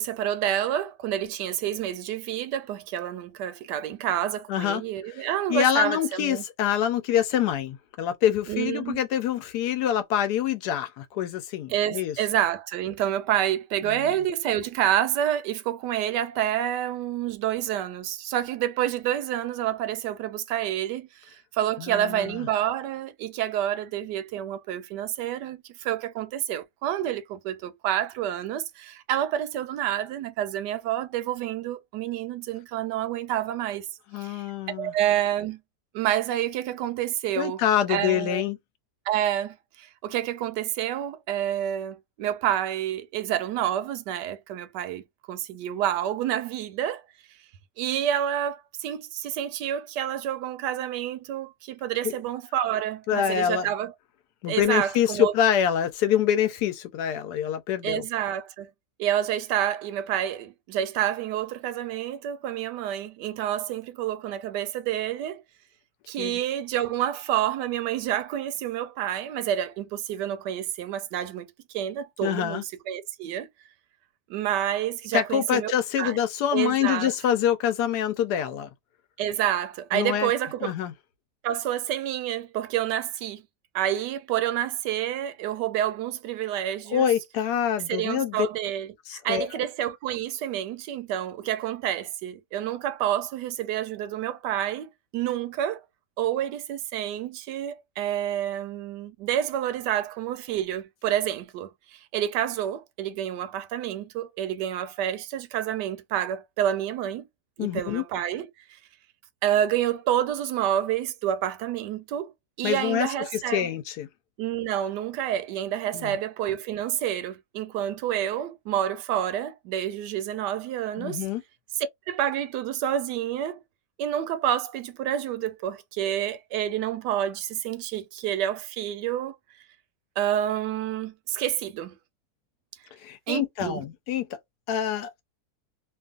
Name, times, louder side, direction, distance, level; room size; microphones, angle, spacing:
voice 1, 0.0-6.4 8.5-9.0 11.7-33.9 34.2-34.5 34.8-35.6 35.9-37.6 37.9-38.5 39.1-47.0 47.8-53.9 54.5-55.3 57.8-58.7 59.0-65.4 66.1-73.5 74.3-76.2 76.5-77.1 79.2-80.7 81.4-83.4 83.7-87.1 87.9-95.8 96.2-107.3 107.6-108.8 109.4-112.3 112.6-113.7 114.4-121.2 121.8-123.6 124.0-129.3 130.2-132.0 133.3-133.9, right 11 dB, 80° right, 1.2 m, -28 dB
voice 2, 4.5-4.8 5.5-12.1 13.8-14.0 21.8-22.5 34.1-34.9 37.4-38.6 52.0-52.1 53.1-53.7 54.4-58.0 66.2-66.4 72.2-72.6 75.1-78.7 79.9-80.3 80.6-80.9 86.9-88.5 89.1-89.6 107.6-108.0 112.6-114.1 115.9-116.2 121.0-121.4 133.0-134.3 134.7-135.2, left 10 dB, 75° left, 1.1 m, -26 dB
2.8 x 2.4 x 2.3 m
omnidirectional pair, 1.8 m